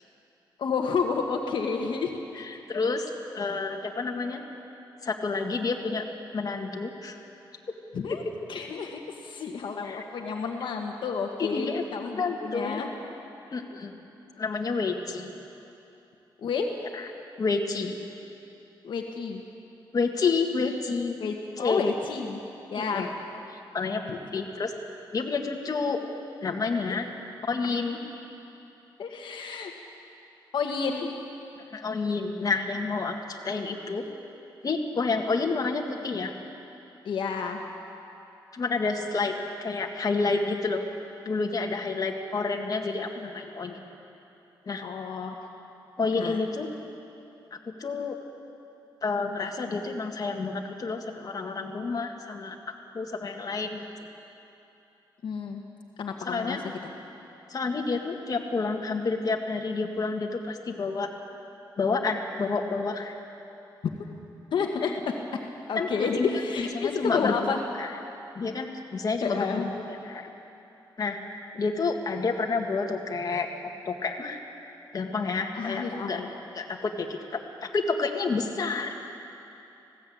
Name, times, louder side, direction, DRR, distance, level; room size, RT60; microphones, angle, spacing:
voice 1, 0.6-2.4 7.9-8.2 8.5-12.9 16.4-16.7 18.8-19.4 21.2-22.4 22.7-23.1 24.1-24.2 29.0-29.7 30.5-31.1 37.0-37.6 44.8-45.3 46.2-46.4 55.2-55.6 56.0-56.9 64.5-65.1 65.7-67.6 69.2-69.7 75.5-76.3, left 5 dB, 70° left, 2 dB, 1.5 m, -30 dB
voice 2, 2.4-3.0 3.3-4.4 5.0-6.0 6.3-7.2 9.8-10.0 11.5-11.8 12.2-12.8 13.5-14.0 14.4-15.4 17.4-18.0 19.9-21.2 21.6-21.8 22.8-23.1 23.5-24.7 25.1-26.0 26.4-27.1 27.4-28.0 31.7-34.0 34.6-36.3 38.5-39.3 39.6-40.8 41.3-43.8 44.7-44.8 46.0-46.7 47.8-48.2 49.0-52.6 52.9-54.1 56.2-56.6 57.5-61.1 61.8-63.2 64.8-64.9 65.8-65.9 66.2-66.3 66.6-67.5 67.8-67.9 68.4-70.3 71.0-74.4 74.9-76.2 76.6-78.9, left 4 dB, 45° left, 2 dB, 1.9 m, -29 dB
19.5 x 16.0 x 8.7 m, 2.9 s
cardioid pair, 95°, 8 cm